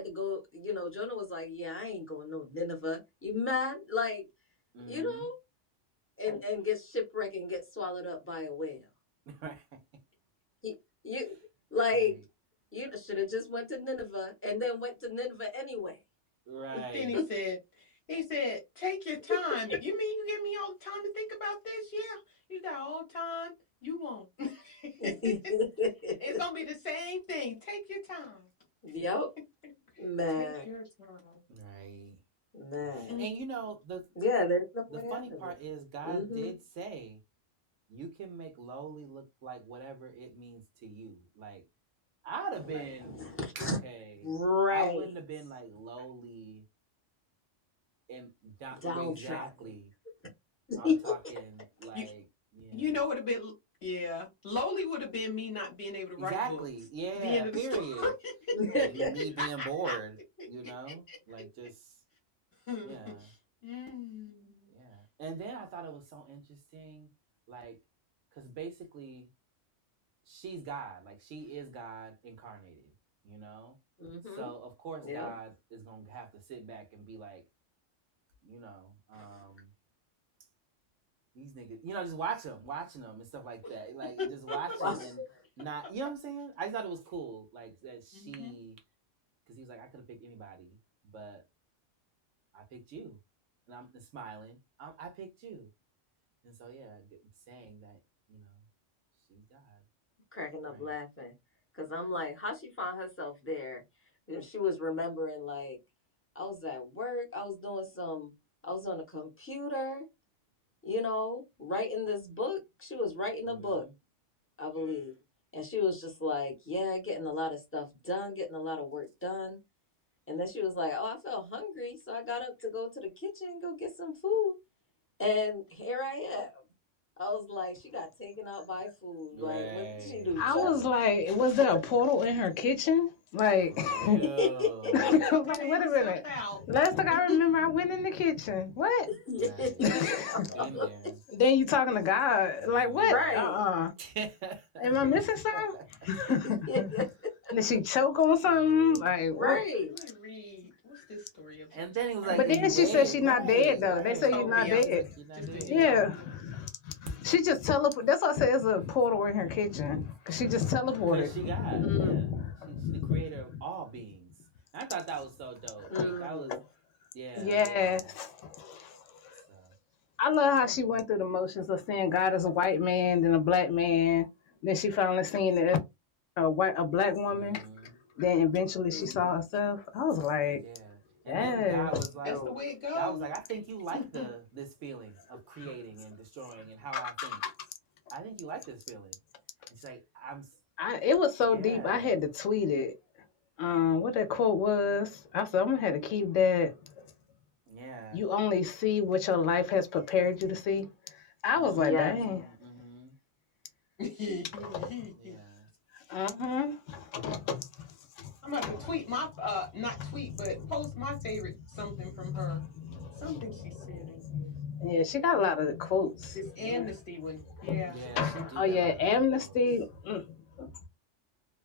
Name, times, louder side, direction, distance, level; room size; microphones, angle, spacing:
voice 1, 0.0-4.2 4.8-5.4 6.2-8.9 10.6-10.7 11.0-11.4 11.7-12.2 12.7-16.0 16.7-16.8 17.1-17.2 19.3-19.4 19.7-19.8 25.0-26.4 28.8-29.3 30.0-30.6 32.5-33.2 34.2-35.5 36.0-36.5 43.0-43.8 44.2-45.1 48.8-49.7 50.7-51.3 58.5-59.1 74.0-74.5 75.0-75.3 79.1-79.2 84.8-85.2 100.3-101.3 101.7-103.8 104.3-105.8 106.3-108.3 108.6-110.0 110.8-113.9 114.6-115.1 115.5-119.6 120.3-124.5 125.2-126.6 127.2-130.7 134.2-134.9 139.1-141.1 143.0-143.6 145.0-145.2 146.4-147.1 147.4-147.6 149.3-149.9 161.9-162.1 165.9-166.6 178.9-179.3 182.2-182.5 201.8-202.2, left 3 dB, 15° left, 0.7 m, -33 dB
voice 2, 4.7-5.3 9.3-9.8 11.9-12.2 16.5-17.2 31.5-32.2 33.0-34.1 35.1-37.2 37.9-41.6 42.2-43.2 43.5-44.3 44.7-46.6 48.1-49.9 50.8-52.2 52.5-52.8 56.2-58.1 58.9-60.2 60.5-61.8 62.8-63.3 64.7-67.1 67.5-67.8 68.3-69.3 70.3-72.9 73.2-73.8 74.4-77.4 78.4-79.7 81.3-85.2 85.6-88.8 89.5-90.8 91.1-91.4 92.5-93.2 93.7-95.7 96.4-97.2 97.5-98.0 98.3-98.5 99.3-99.8 100.7-100.9 113.4-113.9 129.3-130.6 133.7-135.1 139.3-139.8 140.5-141.1 142.5-143.3 144.0-144.9 145.5-145.8 148.4-149.1 151.7-155.9 161.1-162.3 162.7-164.3 164.7-166.5 167.1-168.1 169.5-169.7 177.3-178.0 180.6-181.0 181.2-182.4 182.9-187.4 188.1-189.1 189.7-190.5 191.4-192.1 197.7-198.2 201.5-203.1 205.2-205.7 217.9-219.0 219.4-219.6, right 5 dB, 80° right, 1.1 m, -41 dB
voice 3, 16.9-17.6 18.1-22.2 22.5-23.5 23.8-25.1 26.2-28.5 29.0-29.1 30.4-31.4 33.1-33.3 51.9-52.0 52.7-53.5 53.8-56.6 57.1-58.1 58.8-58.9 59.4-60.0 60.6-61.2 62.7-63.3 63.6-64.7 84.2-84.6 88.1-88.6 135.0-135.1 135.5-136.6 137.1-137.4 149.9-151.8 152.2-153.1 153.4-153.5 154.1-154.8 155.4-156.3 178.9-179.2 182.2-183.3 183.9-184.3 204.0-205.4 208.4-212.6 213.2-214.5 216.3-218.0, left 3 dB, 60° left, 1.0 m, -37 dB
voice 4, 130.4-134.2 134.9-136.2 136.7-139.1 139.8-140.5 141.3-143.9 144.8-145.7 146.1-146.8 147.5-149.6 152.3-155.0 155.4-161.3 161.6-163.2 165.9-166.2 166.5-166.6 167.4-169.0 169.2-169.4 170.2-174.3 174.6-175.8 176.4-177.7 178.2-180.6 181.3-182.0 185.6-185.7 186.9-187.5 190.8-192.9 193.6-196.7 198.1-200.9 201.4-202.4 204.7-204.9 206.1-207.7 208.2-208.3 208.6-208.7 210.0-210.1 210.4-210.5 211.9-216.9 217.6-217.9 218.2-220.2 220.6-220.9, left 6 dB, 85° left, 0.9 m, -28 dB
2.8 x 2.2 x 2.3 m
omnidirectional pair, 1.3 m